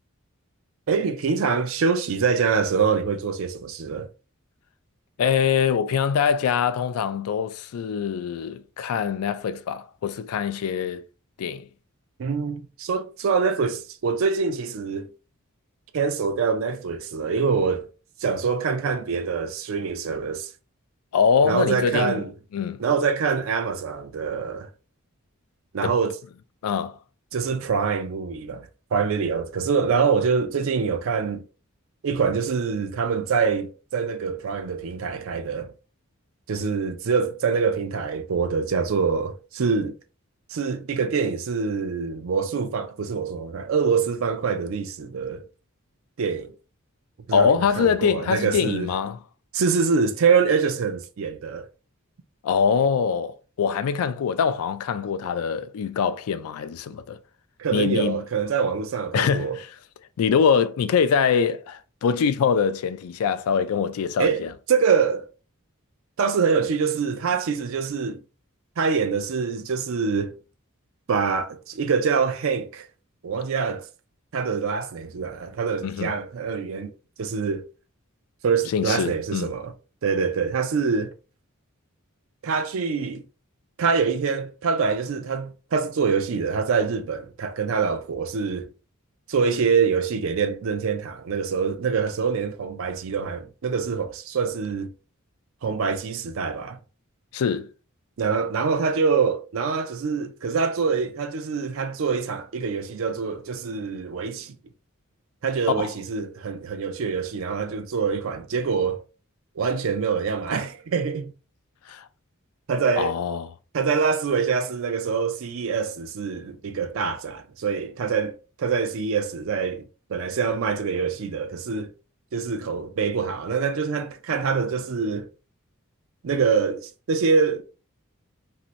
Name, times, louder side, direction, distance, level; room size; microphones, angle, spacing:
voice 1, 0.9-4.1 12.2-15.1 15.9-17.9 18.2-20.5 21.4-22.3 22.8-24.7 25.7-26.2 27.3-31.4 32.0-35.7 36.5-39.9 40.5-45.4 46.2-46.5 47.3-48.9 49.5-51.7 57.6-59.6 64.2-64.4 64.7-65.3 66.2-68.2 68.8-70.3 71.1-72.9 73.2-73.9 74.3-76.9 77.2-77.6 78.4-79.7 80.0-81.1 82.4-83.2 83.8-88.7 89.3-94.9 95.6-96.8 98.2-104.6 105.4-109.0 109.6-111.3 112.7-113.2 113.7-119.8 120.1-121.9 122.3-125.3 126.2-127.6, right 5 dB, 65° right, 0.4 m, -25 dB
voice 2, 5.2-11.0 11.4-11.7 21.1-22.2 22.5-22.8 25.8-25.9 26.6-27.0 47.3-49.2 52.4-57.2 57.7-58.2 59.1-59.7 60.2-64.5 75.8-76.1 78.7-79.5 97.3-97.7 105.8-105.9 111.9-112.0 113.0-113.5, left 6 dB, 80° left, 0.3 m, -23 dB
2.6 x 2.6 x 3.0 m
head